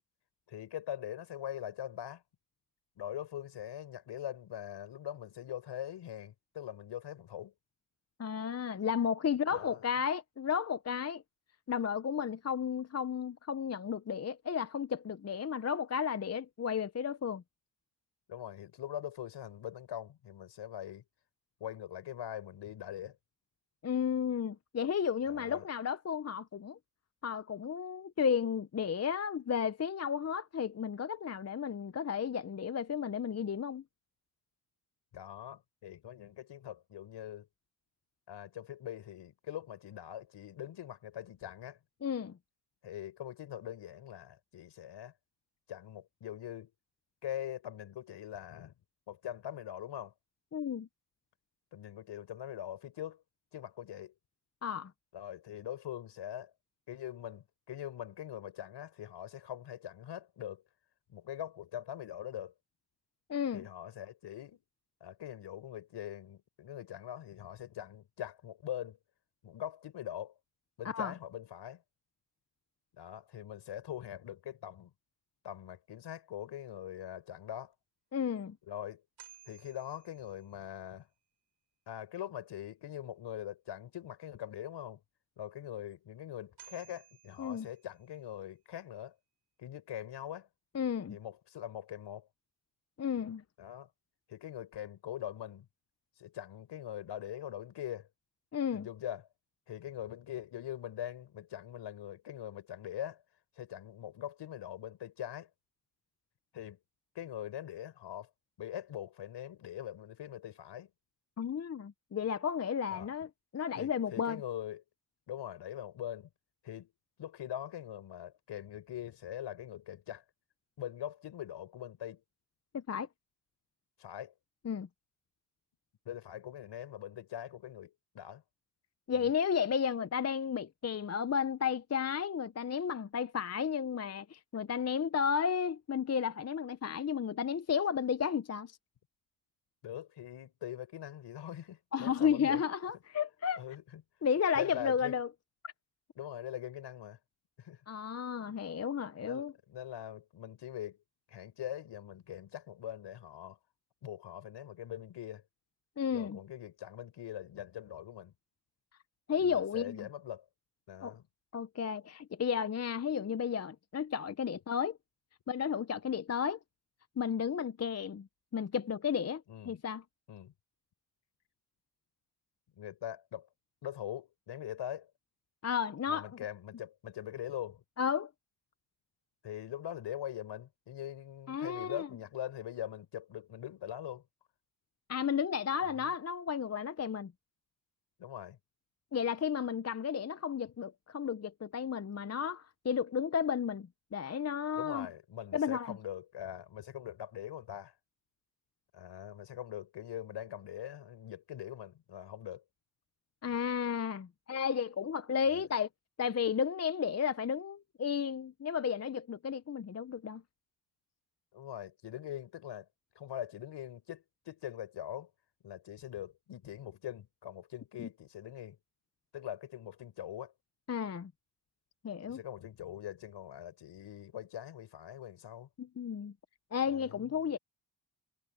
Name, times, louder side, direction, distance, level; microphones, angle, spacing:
voice 1, 0.5-2.2 3.0-7.5 9.5-9.8 18.3-21.0 21.6-23.2 25.3-25.7 35.1-37.5 38.3-41.8 42.8-45.1 45.7-46.7 47.2-48.7 49.1-50.1 51.7-53.2 53.5-54.1 55.1-56.5 56.9-60.6 61.1-62.5 63.5-64.6 65.0-69.0 69.4-70.3 70.8-71.8 73.0-74.9 75.4-77.7 78.7-79.0 79.5-81.1 81.9-85.0 85.4-89.2 89.6-90.5 91.1-92.3 93.6-93.9 94.3-95.7 96.2-98.1 98.7-99.3 99.7-103.2 103.6-105.5 106.5-106.8 107.1-108.3 108.6-110.9 112.9-113.1 113.7-114.8 115.3-116.3 116.6-116.9 117.2-120.2 120.8-122.2 124.0-124.3 126.0-128.4 129.1-129.3 139.8-142.6 143.6-144.0 144.5-145.2 146.2-147.2 147.6-147.8 148.4-148.6 149.2-151.0 151.3-153.6 154.0-155.4 156.1-158.3 159.4-160.5 160.9-161.3 169.5-169.8 170.3-170.5 172.7-173.5 173.8-175.1 176.1-177.8 179.4-184.2 185.8-186.1 188.2-188.6 194.8-197.9 198.9-202.6 205.4-205.6 211.5-212.9 213.1-215.3 215.6-218.8 219.3-220.5 222.3-225.7 226.9-227.3, left 11 dB, 70° left, 6.3 m, -42 dB
voice 2, 8.2-11.2 11.7-17.4 23.8-26.8 27.2-33.8 42.0-42.3 50.5-50.9 54.6-54.9 63.3-63.7 70.9-71.1 78.1-78.6 87.4-87.7 90.7-91.2 93.0-93.4 98.5-98.9 111.4-113.3 113.5-114.4 122.7-123.1 124.6-124.9 129.1-138.8 141.9-143.6 144.2-145.3 147.9-149.5 156.0-156.4 159.3-160.1 161.0-161.1 161.5-165.0 165.5-166.6 167.2-168.3 168.5-170.0 175.6-176.3 178.0-178.3 181.5-182.1 185.1-187.3 189.1-195.1 195.5-195.9 203.4-205.9 206.2-210.4 218.0-218.1 220.9-221.3 222.0-222.4 225.8-226.3 226.7-227.6, left 7 dB, 35° left, 0.9 m, -33 dB
sound 1, 77.7-77.8 78.4-78.5 79.2-80.8 85.9-86.0 86.6-88.2, right 11 dB, 70° right, 5.0 m, -58 dB
supercardioid pair, 70°, 43 cm